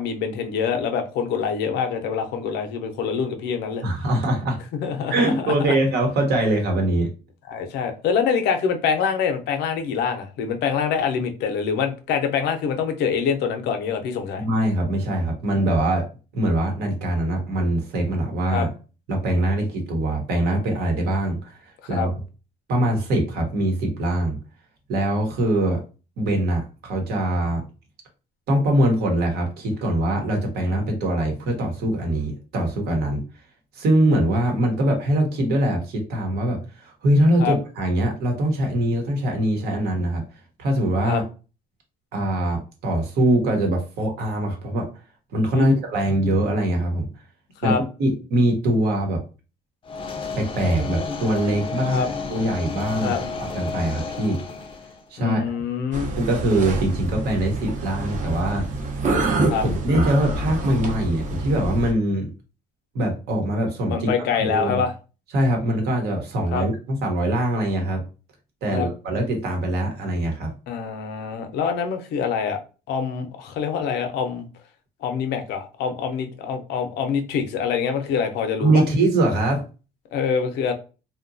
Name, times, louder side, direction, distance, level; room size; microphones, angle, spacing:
voice 1, 0.0-3.8 4.8-5.5 7.5-14.4 18.5-18.7 21.9-22.1 37.4-37.5 41.0-41.2 45.5-45.7 47.6-47.8 51.9-52.1 53.0-53.2 55.2-56.1 59.5-59.7 63.9-64.9 66.5-66.6 68.7-68.9 70.7-72.6 72.9-74.5 75.0-78.8 80.1-80.7, left 6 dB, 80° left, 0.6 m, -25 dB
voice 2, 3.8-4.6 5.1-7.1 14.3-16.0 16.3-18.7 19.1-22.1 22.7-24.4 24.9-25.8 26.2-27.6 28.5-33.2 33.7-40.2 40.6-41.2 42.1-44.9 45.3-47.1 47.6-49.2 50.4-53.1 53.5-54.4 55.1-55.4 56.1-58.7 59.4-62.3 62.9-64.8 65.3-68.0 68.6-70.5 78.6-79.6, right 1 dB, 70° right, 1.0 m, -22 dB
sound 1, 49.8-55.0, left 4 dB, 30° left, 0.5 m, -31 dB
sound 2, 55.9-61.9, right 2 dB, 50° right, 0.7 m, -27 dB
2.8 x 2.2 x 2.6 m
cardioid pair, 110°, 17 cm